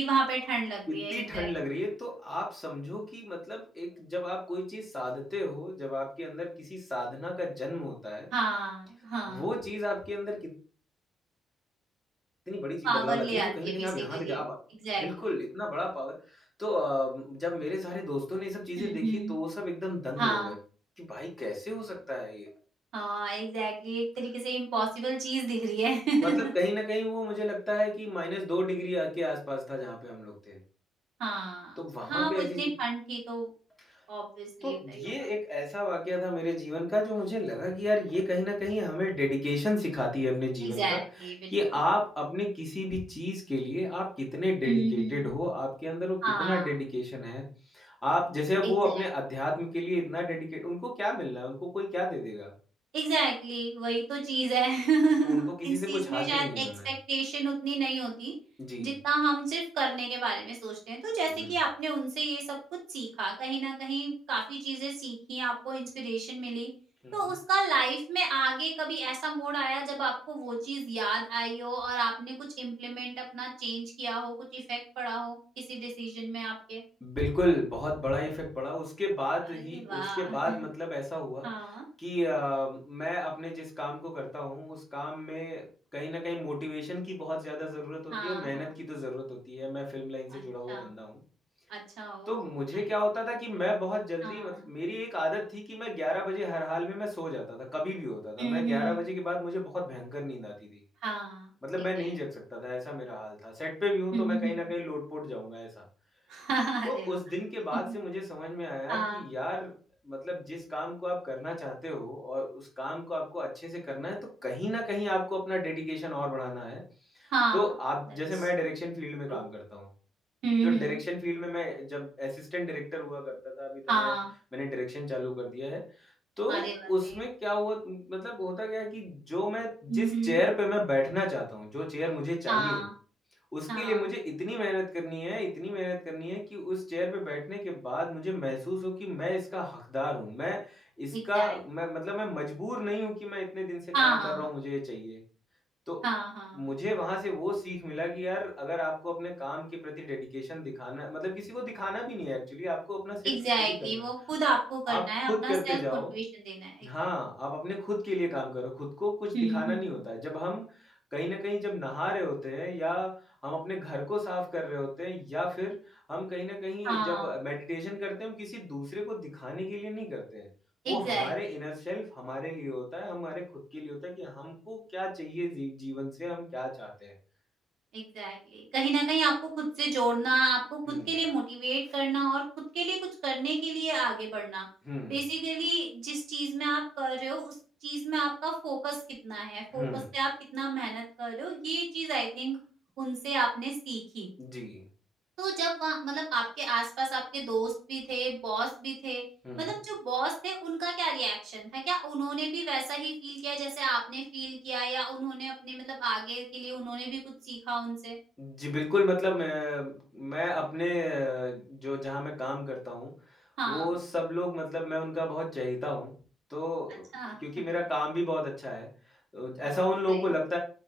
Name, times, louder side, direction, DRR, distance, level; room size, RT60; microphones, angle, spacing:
voice 1, 0.0-1.8 8.3-9.4 12.8-14.4 14.8-15.1 18.8-19.4 20.2-20.5 22.9-26.5 31.2-31.8 32.0-33.5 34.1-35.1 40.6-41.5 44.6-45.3 46.2-46.7 48.6-49.0 52.9-58.3 58.8-66.7 67.1-75.4 75.7-76.8 79.6-80.6 81.4-81.8 88.1-88.7 90.3-90.4 90.7-90.9 91.7-92.4 94.2-94.5 98.4-99.0 101.0-101.5 102.0-102.1 104.1-104.7 106.3-107.1 107.9-108.0 108.9-109.2 117.3-117.7 119.3-119.5 120.4-121.0 123.9-124.3 126.5-126.8 127.0-127.2 129.9-130.4 132.5-132.9 133.7-134.0 141.1-141.5 143.9-144.4 146.0-146.7 153.2-156.9 159.3-160.0 166.8-167.3 170.8-171.3 177.9-182.4 182.7-184.7 185.1-187.5 187.8-189.0 189.2-192.6 193.0-194.3 195.4-199.2 199.6-208.2 213.6-213.9 217.1-217.4 220.1-220.3, right 3 dB, 80° right, -1 dB, 1.7 m, -31 dB
voice 2, 0.9-8.3 9.3-10.5 12.5-14.5 15.0-20.5 21.0-22.5 26.2-30.6 31.8-32.7 34.6-41.0 41.5-47.4 47.7-52.5 55.2-56.9 58.6-59.0 61.4-61.5 67.0-67.3 77.0-81.5 82.0-85.7 85.9-91.2 92.3-100.8 101.6-105.8 106.8-109.7 110.0-116.8 117.2-119.9 120.6-124.1 124.5-126.1 126.4-132.8 133.5-145.2 145.9-146.0 146.5-153.2 153.8-154.0 154.9-156.1 156.8-163.1 163.4-170.5 170.9-177.1 180.9-181.1 184.8-185.2 189.7-190.1 194.4-194.8 199.4-199.7 208.4-213.1 213.6-216.1 216.5-217.0 217.4-218.9 219.3-220.6, left 1 dB, 10° left, -3 dB, 2.0 m, -33 dB
3.9 x 3.8 x 2.7 m, 0.39 s
cardioid pair, 90°, 0 cm